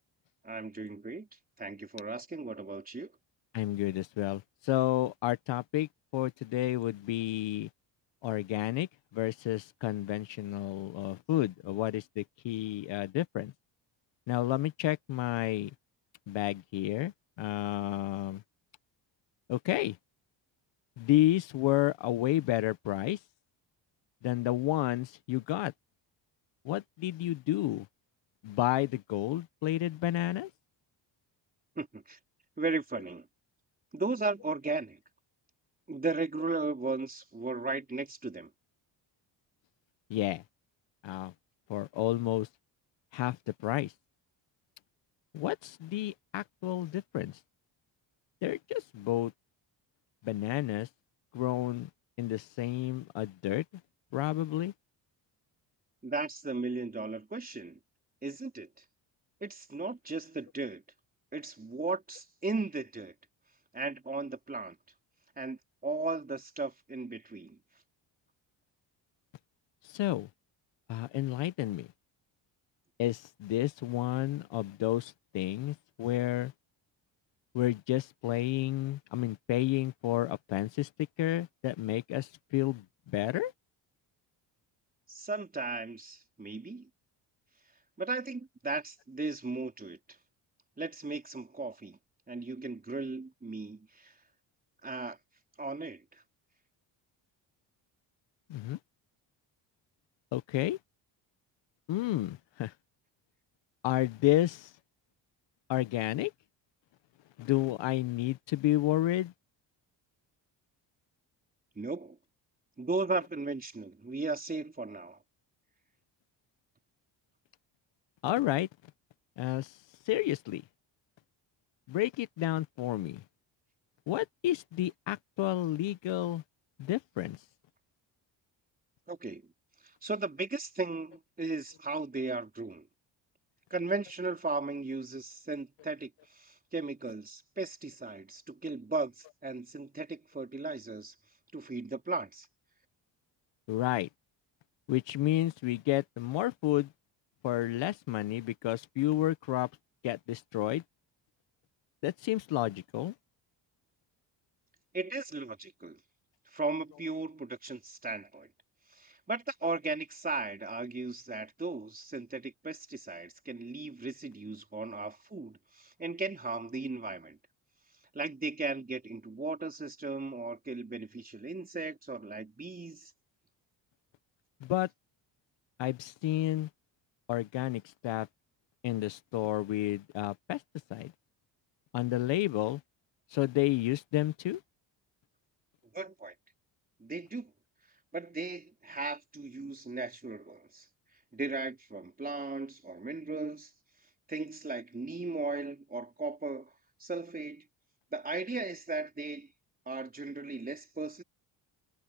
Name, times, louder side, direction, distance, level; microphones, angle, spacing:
voice 1, 0.4-1.3 1.6-3.1 31.8-32.2 32.6-33.3 33.9-35.0 35.9-38.5 56.0-57.8 58.2-58.7 59.4-60.8 61.3-63.1 63.7-64.8 65.4-65.6 65.8-67.6 85.1-86.9 88.0-90.0 90.8-92.0 92.3-94.1 94.8-95.2 95.6-96.0 111.8-112.2 112.8-115.2 129.1-129.4 130.0-132.8 133.7-136.1 136.4-141.1 141.5-142.5 154.9-156.0 156.5-158.5 159.0-167.4 168.1-173.1 185.9-186.3 187.0-187.5 188.1-190.8 191.3-193.7 194.3-196.7 197.0-197.6 198.1-199.5 199.9-201.2, right 3 dB, 20° right, 4.1 m, -36 dB
voice 2, 3.5-7.7 8.2-8.9 9.1-13.5 14.3-15.7 16.3-18.4 19.5-20.0 21.0-23.2 24.2-25.7 26.6-27.9 28.4-30.5 40.1-40.4 41.0-41.3 41.7-42.5 43.1-43.4 43.6-43.9 45.3-47.4 48.4-49.3 50.2-50.9 51.3-51.9 52.2-53.6 54.1-54.7 69.9-70.3 70.9-71.9 73.0-76.5 77.5-80.9 81.2-83.5 98.5-98.8 100.3-100.8 101.9-102.7 103.8-104.7 105.7-106.3 107.4-109.3 118.2-118.7 119.4-119.7 120.1-120.6 121.9-123.2 124.1-126.4 126.8-127.4 143.7-144.1 144.9-146.9 147.4-149.7 150.0-150.8 152.0-153.1 174.6-174.9 175.8-176.7 177.3-178.3 178.8-180.6 180.9-181.1 181.9-182.8 183.3-184.6, left 15 dB, 75° left, 1.2 m, -31 dB
cardioid pair, 95°, 44 cm